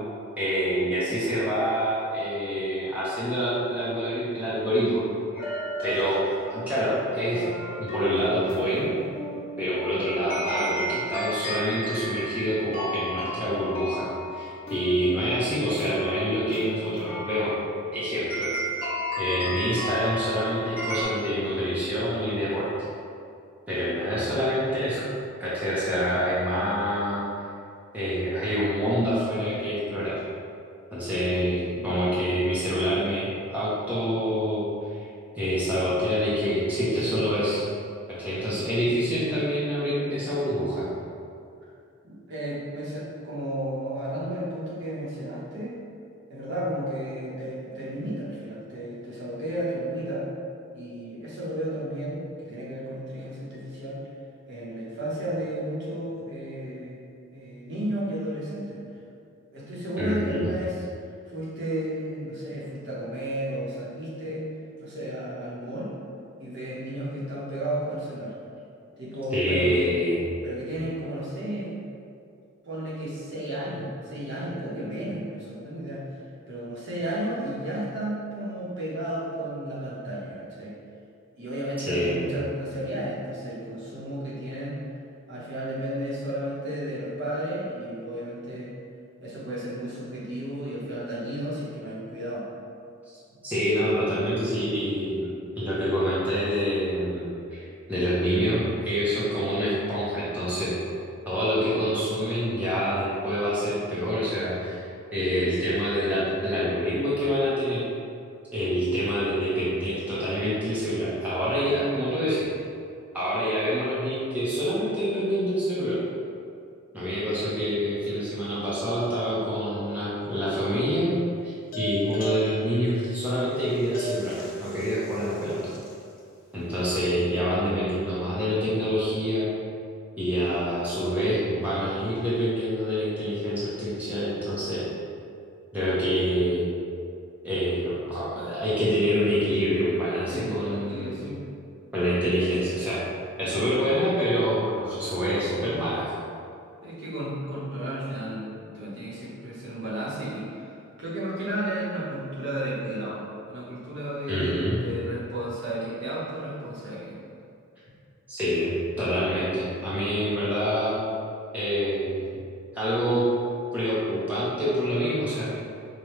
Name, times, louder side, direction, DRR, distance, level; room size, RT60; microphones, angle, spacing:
voice 1, 0.4-5.1 5.8-8.9 9.6-14.1 14.3-17.5 17.9-18.5 19.2-22.9 23.7-25.1 25.4-27.2 27.9-30.2 30.9-35.1 35.4-37.6 38.1-40.9 60.0-60.4 69.3-70.2 81.8-82.3 93.1-93.2 93.4-95.3 95.6-100.7 101.3-104.8 105.1-107.8 108.5-112.5 113.1-116.0 116.9-121.1 121.4-125.7 126.5-129.5 130.2-134.9 135.7-136.7 137.4-141.1 141.9-143.0 143.4-146.1 154.3-154.8 158.3-161.0 161.5-162.4 162.7-163.3 163.7-165.5, equal, 5° right, -10 dB, 0.6 m, -26 dB
sound 1, 5.3-21.0, right 1 dB, 25° left, 1.1 m, -34 dB
voice 2, 42.0-45.8 46.3-50.3 50.7-54.0 54.5-57.0 57.3-58.8 59.5-60.9 61.3-64.5 64.8-65.9 66.4-68.3 69.0-70.0 70.4-71.8 72.6-76.1 76.5-80.8 81.4-84.8 85.3-88.7 89.2-92.4 140.3-141.4 143.4-143.6 146.8-157.2 160.3-160.5, right 1 dB, 55° right, -7 dB, 0.9 m, -33 dB
sound 2, 119.7-120.3 121.7-126.2, left 1 dB, 40° left, 0.5 m, -38 dB
4.9 x 2.2 x 3.0 m, 2.5 s
head